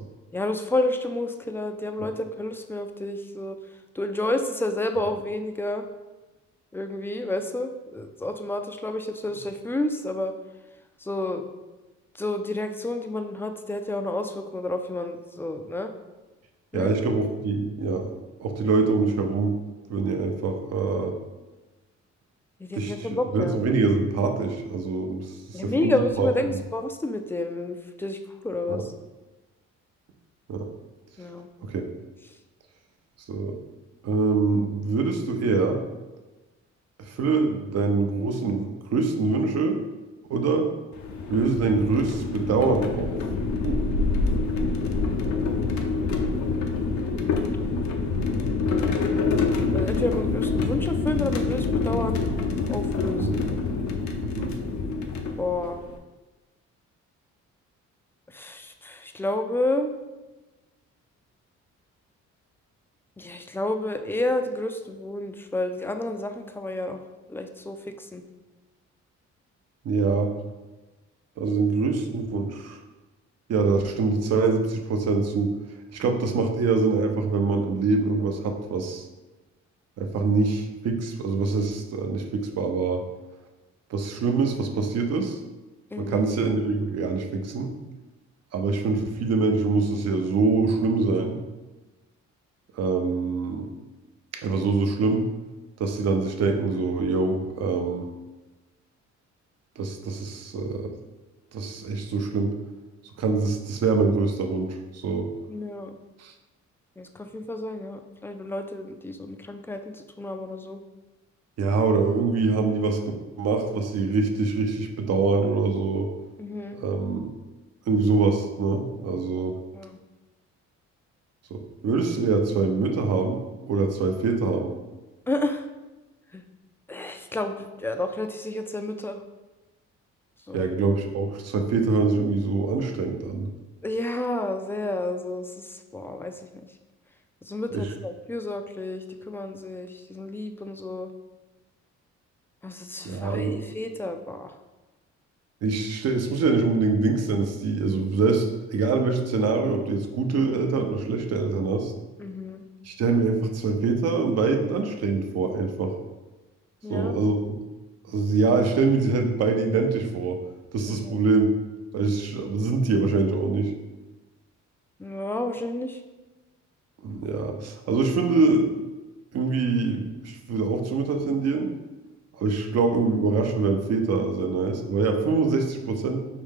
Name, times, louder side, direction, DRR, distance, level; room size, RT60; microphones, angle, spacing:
voice 1, 0.3-3.6 3.9-5.8 6.7-10.3 11.0-11.5 12.1-15.9 16.7-16.9 22.6-23.6 25.5-28.2 28.4-28.9 31.2-31.5 49.7-52.2 52.7-53.3 55.4-55.8 58.3-59.9 63.2-67.0 67.3-68.2 85.9-86.3 105.5-105.9 107.0-110.8 116.4-116.8 119.4-119.5 119.7-120.0 125.3-125.7 126.3-126.4 126.9-129.2 130.5-130.7 133.8-136.4 137.4-141.1 142.6-144.5 152.2-152.6 156.8-157.2 160.9-161.1 165.0-166.0, left 1 dB, 10° left, 6 dB, 0.3 m, -30 dB
voice 2, 16.7-18.1 18.4-19.6 19.9-21.1 22.8-23.1 23.3-25.2 25.5-26.3 28.7-28.8 30.5-30.7 31.7-31.9 33.3-33.5 34.0-35.8 37.0-39.8 40.3-40.7 41.3-43.1 43.6-43.8 53.2-53.4 54.2-54.5 69.8-70.3 71.4-72.8 73.5-75.5 75.9-79.0 80.0-83.0 83.9-85.4 86.0-87.7 88.5-91.4 92.7-93.7 94.4-95.3 95.8-98.1 99.8-100.9 101.5-102.5 103.2-105.3 106.2-106.3 111.6-113.0 113.4-116.1 116.7-117.3 117.9-119.5 121.5-124.7 130.5-133.5 137.7-137.9 143.0-143.6 145.6-151.9 152.8-155.9 156.9-157.6 158.1-160.4 160.7-161.5 161.9-163.7 167.0-168.7 169.3-171.7 172.3-176.2, right 4 dB, 55° right, 5 dB, 0.7 m, -24 dB
sound 1, 40.9-55.9, left 4 dB, 70° left, 0.6 m, -26 dB
4.9 x 2.7 x 3.6 m, 1.1 s
cardioid pair, 90°, 30 cm